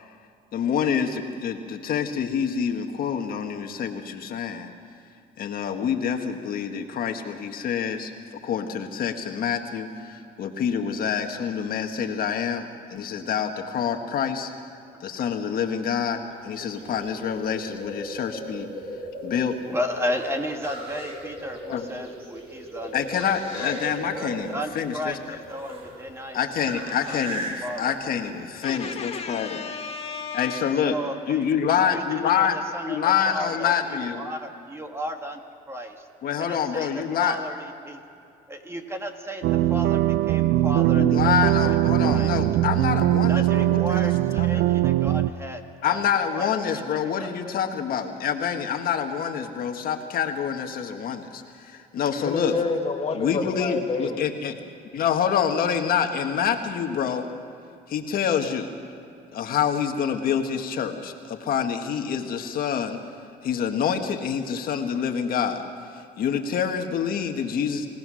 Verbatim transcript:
Number one is the, the, the text that he's even quoting don't even say what you're saying. And uh, we definitely believe that Christ, what he says, according to the text in Matthew, where Peter was asked, whom do man say that I am? And he says, thou art the Christ, the Son of the living God. And he says, upon this revelation will his church be built. Well, uh, and is that very Peter who said, who is the... Hey, can I, uh, damn, I can't even finish this. I can't, I can't even, I can't even finish this part. Hey, so look, you, you lied, you lied, you lied on Matthew. You are the Antichrist. Wait, hold on, bro, you lied. You cannot say the Father became Father. Lied on, hold on, no, I'm not a oneness. That requires changing the Godhead. I'm not a oneness, bro. What are you talking about? Albania, I'm not a oneness, bro. Stop categorizing us as a oneness. No, so look, we believe, it, it, no, hold on, no, they not. In Matthew, bro, he tells you of how he's going to build his church, upon that he is the Son, he's anointed, and he's the Son of the living God. Unitarians believe that Jesus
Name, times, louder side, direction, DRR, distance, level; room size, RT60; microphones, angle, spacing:
voice 1, 0.5-4.7 5.4-8.1 8.4-14.5 15.0-18.7 19.2-19.6 21.7-21.9 22.9-25.2 26.3-29.6 30.3-31.0 31.3-32.6 32.9-34.2 36.2-37.4 40.9-44.1 44.4-44.8 45.8-52.5 53.1-54.6 54.9-57.3 57.9-58.7 59.3-63.0 63.4-65.6 66.2-67.9, left 8 dB, 60° left, 5 dB, 1.6 m, -26 dB
sound 1, 16.2-28.5, equal, 35° right, 5.1 m, -38 dB
voice 2, 19.7-23.8 24.1-26.4 27.1-28.0 30.8-31.4 31.9-35.4 35.7-36.1 36.4-38.0 38.5-41.3 41.6-41.8 42.1-42.4 43.3-45.6 45.9-46.0 46.3-47.6, equal, 15° right, 4 dB, 1.8 m, -34 dB
voice 3, 28.6-30.7 52.2-54.2, left 4 dB, 35° left, 3 dB, 2.3 m, -30 dB
sound 2, 39.4-45.3, right 15 dB, 85° right, 0.6 m, -21 dB
26.0 x 18.0 x 6.4 m, 2.6 s
cardioid pair, 110°, 17 cm